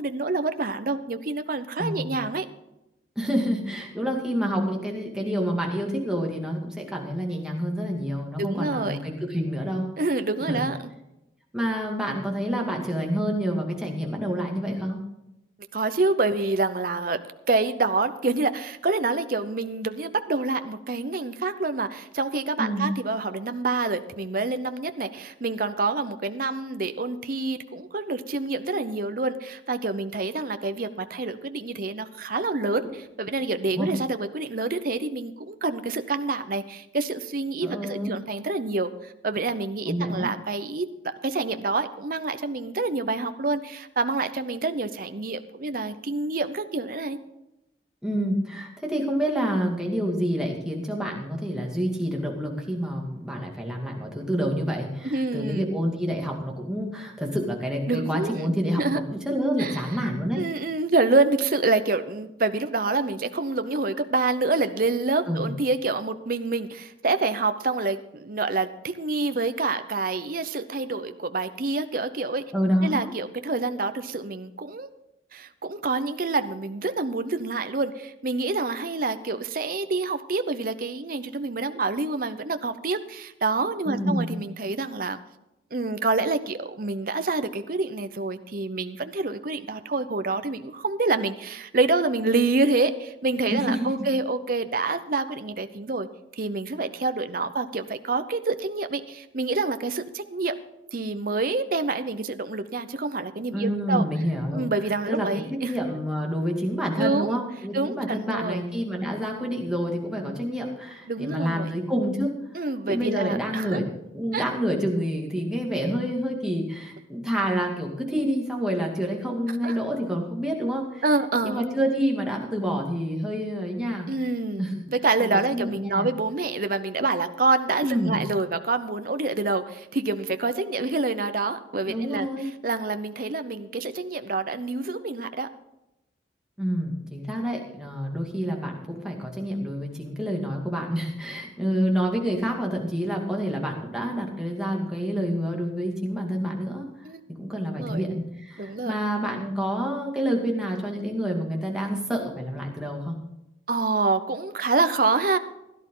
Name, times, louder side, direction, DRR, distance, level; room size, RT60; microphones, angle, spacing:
voice 1, 0.0-2.5 8.4-9.0 10.0-10.8 15.7-17.2 17.5-32.8 33.2-47.2 55.0-55.7 57.9-59.0 59.6-59.8 60.4-72.4 72.8-74.9 75.3-85.2 85.7-96.1 96.4-100.5 100.9-104.0 104.5-105.8 107.0-107.3 107.7-108.6 111.1-111.7 112.5-113.8 114.3-114.4 119.6-119.8 121.0-121.6 124.1-132.3 132.6-135.5 147.0-147.2 147.8-148.0 148.6-149.0 153.7-155.4, right 3 dB, 45° right, 10 dB, 0.7 m, -27 dB
voice 2, 1.8-2.2 3.2-9.8 10.5-10.7 11.5-15.0 22.6-22.9 33.7-33.9 37.6-38.2 39.9-40.3 48.0-58.8 59.1-60.4 65.3-65.5 72.5-73.1 83.9-84.3 93.5-94.1 103.5-104.6 105.1-105.3 105.6-113.8 114.1-121.0 121.4-124.1 124.6-124.8 125.2-126.1 127.8-128.3 131.9-132.5 136.6-146.9 147.3-153.2, equal, 5° right, -1 dB, 2.2 m, -28 dB
16.5 x 11.5 x 3.8 m, 0.89 s
head